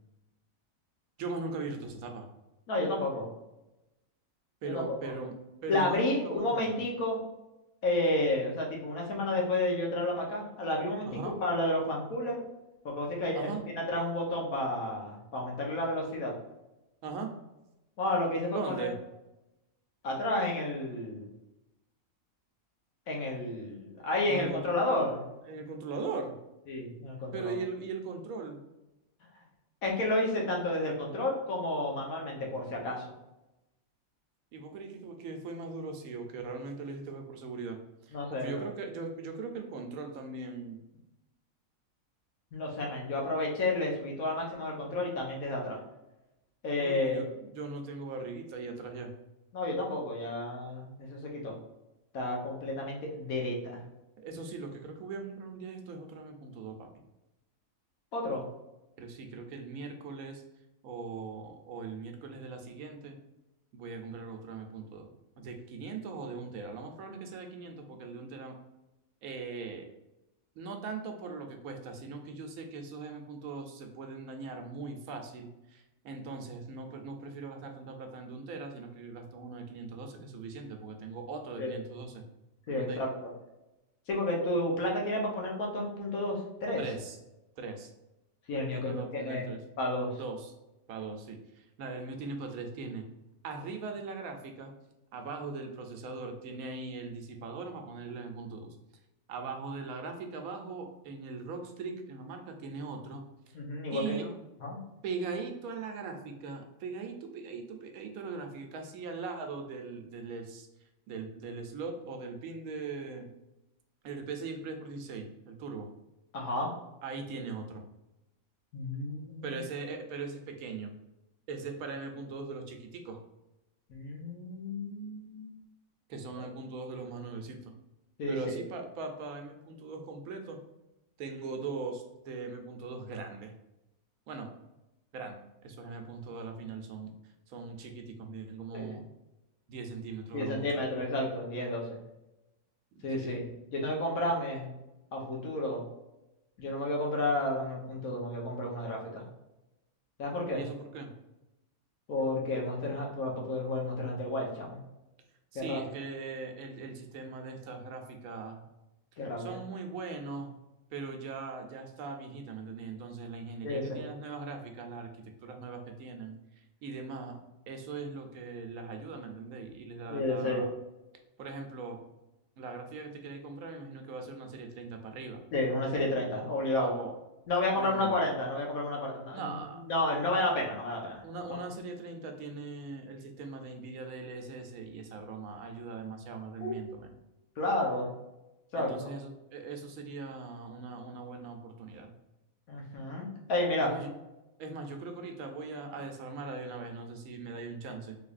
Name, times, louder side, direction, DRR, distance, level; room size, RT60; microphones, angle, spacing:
voice 1, 1.2-2.3 4.6-5.3 5.6-6.7 11.0-11.3 13.3-13.6 17.0-17.3 18.5-18.9 24.3-24.7 25.5-26.4 27.3-28.6 34.5-37.8 38.0-40.8 46.8-49.1 54.2-56.9 59.0-60.4 60.8-63.2 63.7-68.6 69.2-69.9 70.6-82.2 82.7-83.0 86.8-87.2 87.6-87.9 88.7-89.6 90.1-90.5 90.9-93.1 93.4-94.7 95.1-98.8 99.3-103.2 103.9-104.3 105.0-110.7 111.1-113.3 114.0-115.9 117.0-117.8 119.4-120.9 121.5-123.2 126.1-127.7 128.3-130.6 131.2-133.5 134.3-134.5 135.1-137.1 137.5-139.0 139.7-140.7 142.9-143.3 150.5-151.1 155.5-158.6 159.4-160.5 160.9-167.4 167.7-170.7 171.4-172.0 172.6-175.4 176.7-177.2 177.7-178.1 179.3-179.8 181.2-187.1 188.8-192.1 193.8-194.1 194.6-198.2, right 4 dB, 85° right, 4 dB, 1.1 m, -40 dB
voice 2, 2.7-3.3 4.6-5.1 5.7-7.2 7.8-12.4 12.8-13.5 13.9-16.3 18.0-18.9 20.0-21.2 23.1-25.2 26.7-27.5 29.8-33.1 38.1-38.7 42.5-45.8 46.6-47.2 49.5-51.5 52.1-53.8 58.1-58.4 81.6-81.7 82.7-83.3 84.1-86.8 88.5-89.5 89.8-90.2 103.5-104.3 104.6-104.8 116.3-116.7 118.7-119.6 123.9-125.5 128.2-128.6 138.7-139.0 140.3-142.0 143.0-144.7 145.1-145.8 146.6-149.2 150.2-150.6 152.1-154.8 155.5-155.8 159.2-159.6 163.6-164.0 170.1-170.6 175.5-176.9 177.5-179.6 179.8-181.2 181.5-181.6 186.6-186.7 187.6-188.1 188.7-189.1 192.7-193.9, left 1 dB, 80° left, -1 dB, 1.3 m, -31 dB
3.5 x 3.2 x 2.4 m, 0.95 s
omnidirectional pair, 1.5 m